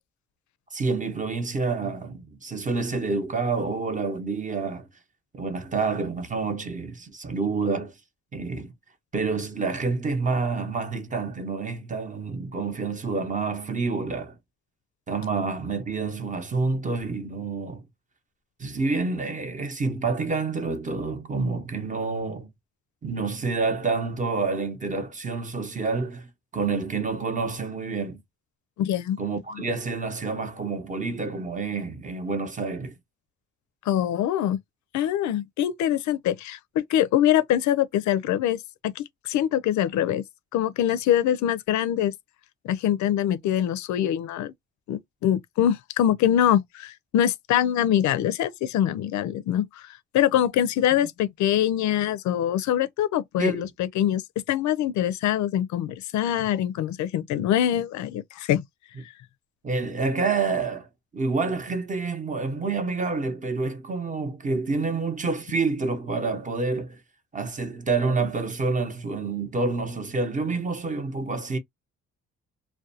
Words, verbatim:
Sí, en mi provincia se suele ser educado, hola, buen día, buenas tardes, buenas noches, se saluda, eh, pero es- la gente es más, más distante, no es tan confianzuda, más frívola, está más metida en sus asuntos y no, si bien eh, es simpática dentro de todo, como que no, no se da tanto a la interacción social con el que no conoce muy bien Ya. como podría ser una ciudad más cosmopolita como es eh, Buenos Aires. Oh, ah, qué interesante, porque hubiera pensado que es al revés. Aquí siento que es al revés, como que en las ciudades más grandes la gente anda metida en lo suyo y no, mm, mm, mm, como que no, no es tan amigable. O sea, sí son amigables, ¿no? Pero como que en ciudades pequeñas o sobre todo Eh, pueblos pequeños están más interesados en conversar, en conocer gente nueva, yo qué sé. eh, acá igual la gente es mu- es muy, amigable, pero es como que tiene muchos filtros para poder aceptar a una persona en su entorno social. Yo mismo soy un poco así.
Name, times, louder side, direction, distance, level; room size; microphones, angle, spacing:
voice 1, 0.7-4.9 5.3-7.9 8.3-8.7 9.1-14.4 15.1-17.8 18.6-22.5 23.0-28.2 29.2-32.9 53.4-53.7 59.6-60.9 61.1-67.0 67.3-71.6, right 4 dB, 25° right, 0.7 m, -28 dB
voice 2, 28.8-29.2 33.9-34.6 34.9-40.2 40.5-42.1 42.6-44.5 44.9-49.9 50.1-54.2 54.5-58.6, left 11 dB, 70° left, 0.5 m, -24 dB
2.4 x 2.2 x 2.6 m
cardioid pair, 90°, 30 cm